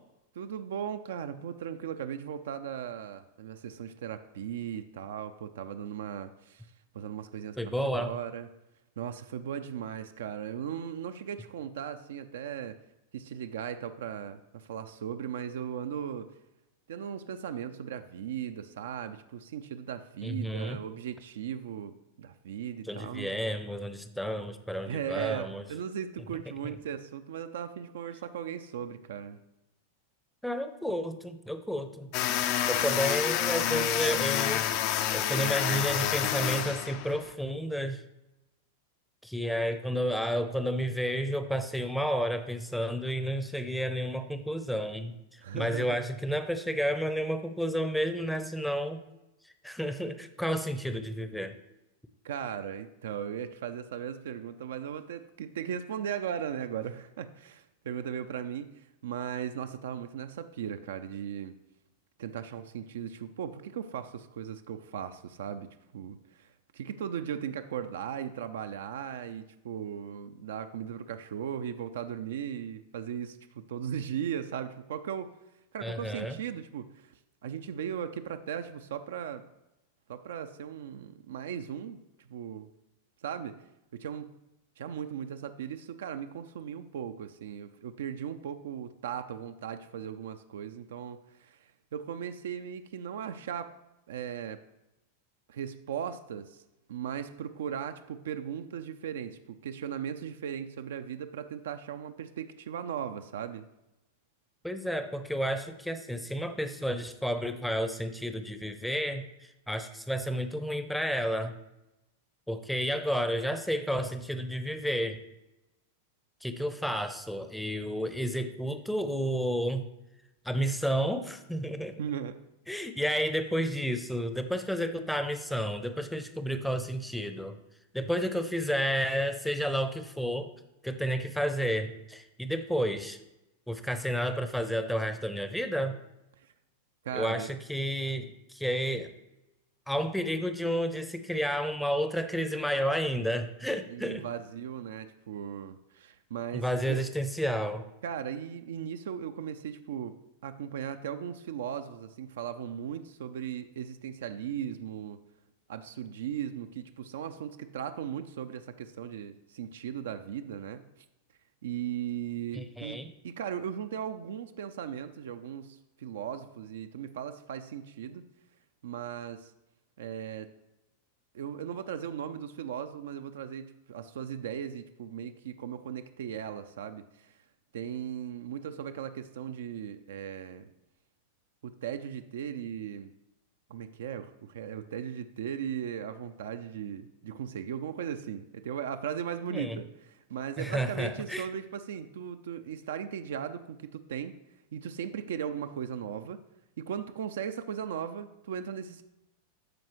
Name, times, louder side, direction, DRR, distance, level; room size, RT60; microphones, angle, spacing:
voice 1, 0.4-6.7 6.9-8.5 9.0-12.8 13.1-16.3 16.9-23.3 24.9-29.4 45.4-46.0 52.2-58.7 59.0-61.5 62.2-75.3 75.7-77.1 77.4-79.4 80.1-82.7 83.2-83.6 83.9-84.3 84.8-91.6 91.9-93.8 94.1-94.6 95.5-96.6 96.9-103.7 122.0-122.4 136.4-136.5 137.0-137.5 143.9-147.0 148.0-150.1 150.4-155.2 155.7-160.8 161.6-163.0 163.2-168.2 168.8-169.5 170.0-170.5 171.3-177.3 177.7-180.7 181.6-183.1 183.7-194.3 194.7-196.4 196.8-199.0, right 9 dB, 60° right, 9 dB, 0.4 m, -37 dB
voice 2, 7.6-8.2 20.2-20.8 22.9-25.6 26.6-26.7 30.4-32.1 32.7-34.6 35.1-38.0 39.2-49.0 49.6-51.6 75.8-76.4 104.6-111.5 112.5-115.2 116.4-119.8 120.4-122.0 122.7-127.6 127.9-130.5 130.8-133.2 133.7-136.0 137.1-139.1 139.9-144.2 146.5-147.8 162.5-163.1 189.5-189.8 190.6-191.5, equal, ahead, 9 dB, 0.6 m, -31 dB
sound 1, 32.1-37.3, left 11 dB, 45° left, 0.5 m, -28 dB
12.5 x 4.6 x 3.0 m, 0.92 s
figure-of-eight pair, 95°, 0 cm